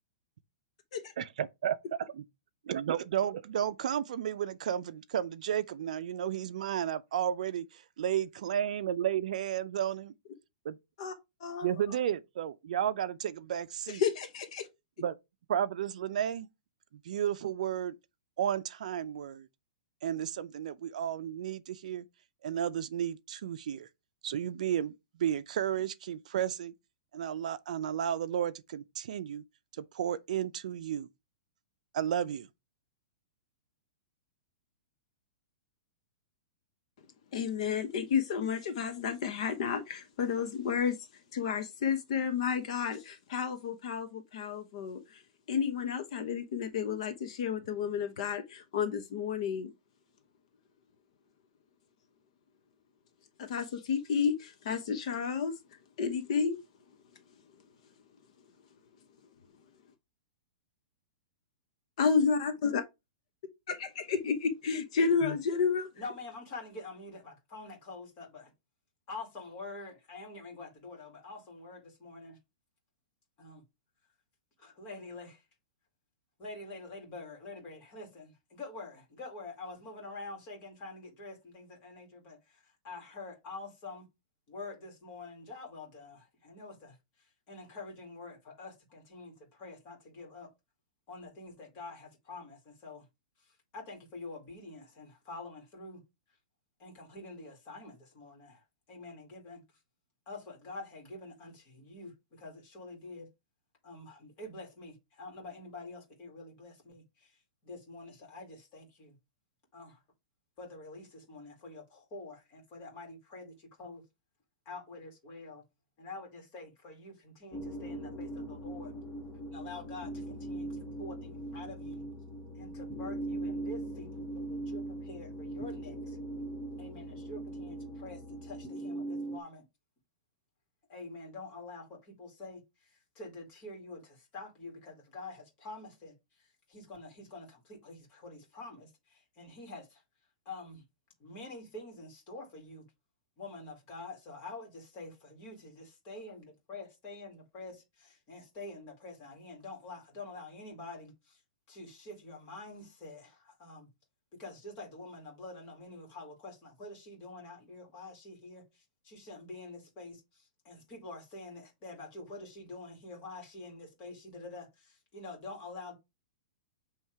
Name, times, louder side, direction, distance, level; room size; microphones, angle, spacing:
voice 1, 2.7-10.1 10.7-10.8 11.6-14.0 15.0-15.2 15.5-16.5 17.0-17.9 18.4-19.5 20.0-22.0 22.4-23.9 24.2-24.9 25.2-26.7 27.1-29.4 29.9-31.1 31.9-32.5, right 10 dB, 60° right, 0.5 m, -32 dB
voice 2, 11.4-11.7 13.9-14.7 37.3-41.0 41.3-45.2 45.5-49.7 53.4-55.5 56.0-56.6 62.0-62.8 63.7-65.9, left 6 dB, 45° left, 0.9 m, -31 dB
voice 3, 66.0-68.5 69.1-72.4 73.4-73.6 74.6-75.4 76.4-84.1 84.5-90.5 91.1-93.1 93.4-96.0 96.8-99.6 100.3-103.3 103.8-109.1 109.7-110.0 110.6-114.0 114.7-115.6 116.0-118.9 119.5-122.1 122.5-126.2 126.8-129.6 130.9-140.0 140.5-140.8 141.2-142.8 143.4-151.4 151.7-153.9 154.4-165.9, left 2 dB, 25° left, 2.3 m, -47 dB
sound 1, 117.5-129.4, right 1 dB, 5° left, 0.7 m, -40 dB
7.2 x 3.1 x 4.6 m
hypercardioid pair, 175°, 4 cm